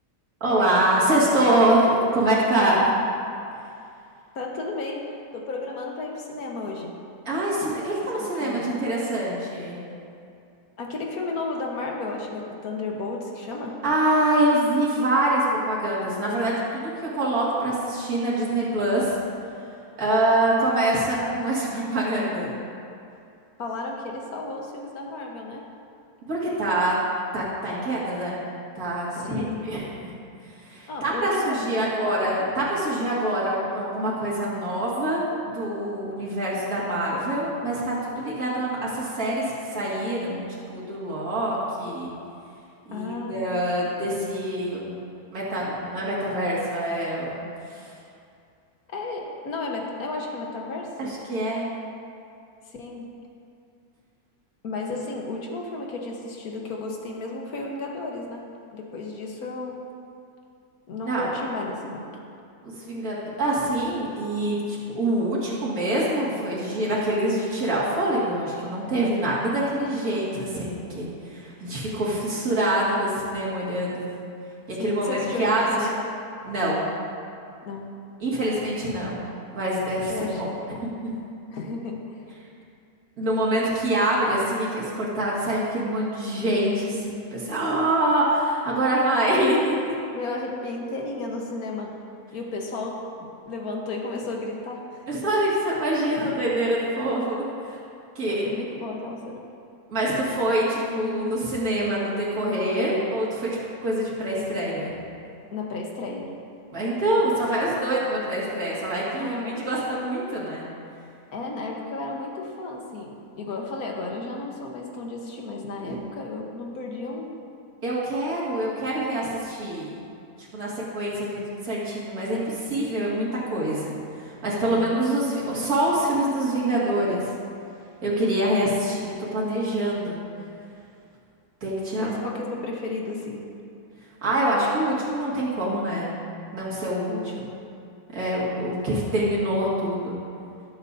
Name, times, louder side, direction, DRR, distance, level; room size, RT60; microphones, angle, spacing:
voice 1, 0.4-2.9 7.3-9.8 13.8-19.1 20.0-22.6 26.3-27.0 27.3-28.4 28.7-29.8 30.6-42.1 42.9-47.3 47.7-47.9 51.0-51.7 61.0-61.3 62.6-74.3 74.7-75.8 76.4-76.9 78.2-79.2 79.5-80.7 81.0-81.1 83.2-89.9 95.1-97.8 98.2-98.5 99.9-105.0 106.7-110.6 115.8-116.0 117.8-120.0 120.5-127.3 128.0-130.2 131.6-132.2 134.2-136.1 136.5-137.5 138.1-140.2, right 1 dB, 70° right, -7 dB, 2.7 m, -25 dB
voice 2, 4.4-5.0 5.3-6.9 8.2-8.7 10.8-13.8 23.6-25.6 29.1-29.6 30.9-32.2 42.9-43.5 48.9-51.2 52.7-53.1 54.6-58.4 58.7-59.8 60.9-62.2 74.8-76.1 77.7-77.8 80.1-80.6 81.5-82.2 90.1-91.9 92.3-93.0 93.5-95.0 96.1-96.4 98.2-99.4 105.5-106.3 109.2-109.6 111.3-117.3 124.7-125.0 132.0-133.4 137.1-137.5, left 3 dB, 75° left, 0 dB, 1.7 m, -33 dB
17.5 x 7.9 x 2.7 m, 2.5 s
omnidirectional pair, 1.6 m